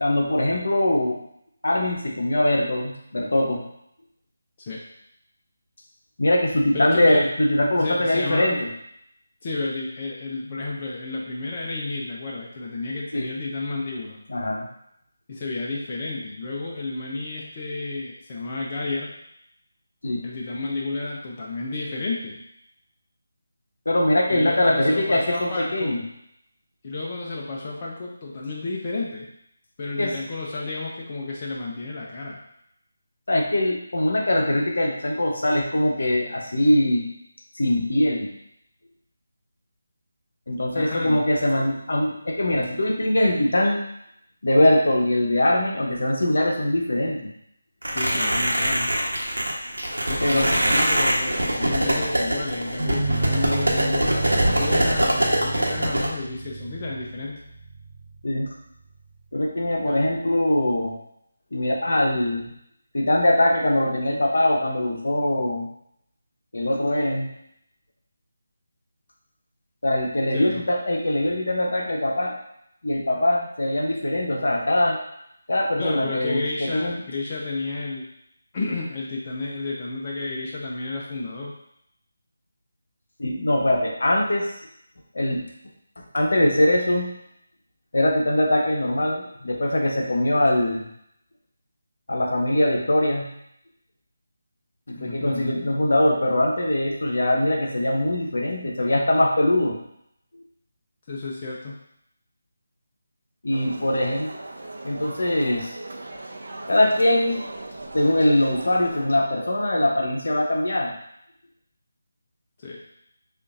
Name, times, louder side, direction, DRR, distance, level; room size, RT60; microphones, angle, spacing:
voice 1, 0.0-1.2 1.6-3.6 6.2-8.7 13.1-13.3 14.3-14.7 20.0-20.3 23.9-26.0 30.0-30.1 33.3-37.1 37.6-38.3 40.5-43.8 44.4-47.3 50.2-50.5 58.2-58.5 59.3-60.9 61.5-62.5 62.9-65.7 66.5-67.3 69.8-72.3 72.8-75.0 75.5-77.0 83.2-84.5 85.1-85.5 86.1-87.1 87.9-90.9 92.1-93.3 94.9-99.8 103.4-104.3 104.8-105.7 106.7-107.4 107.9-110.9, left 1 dB, 65° left, 0 dB, 0.9 m, -22 dB
voice 2, 6.7-7.3 7.8-8.5 9.4-14.2 15.3-19.1 20.2-22.4 24.3-26.0 26.8-29.3 29.8-32.4 40.7-41.2 47.9-48.9 50.1-54.1 54.6-57.4 59.9-60.0 70.3-70.6 75.8-78.1 78.5-81.5 95.0-95.6 101.1-101.8 112.6-112.8, left 3 dB, 30° left, -3 dB, 0.6 m, -31 dB
sound 1, 47.8-56.1, right 1 dB, 85° right, 1.1 m, -23 dB
sound 2, 52.8-58.3, right 3 dB, 45° right, 1.1 m, -31 dB
sound 3, 103.5-109.1, right 2 dB, 65° right, 0.6 m, -38 dB
6.5 x 2.6 x 2.5 m, 0.75 s
figure-of-eight pair, 155°, 0 cm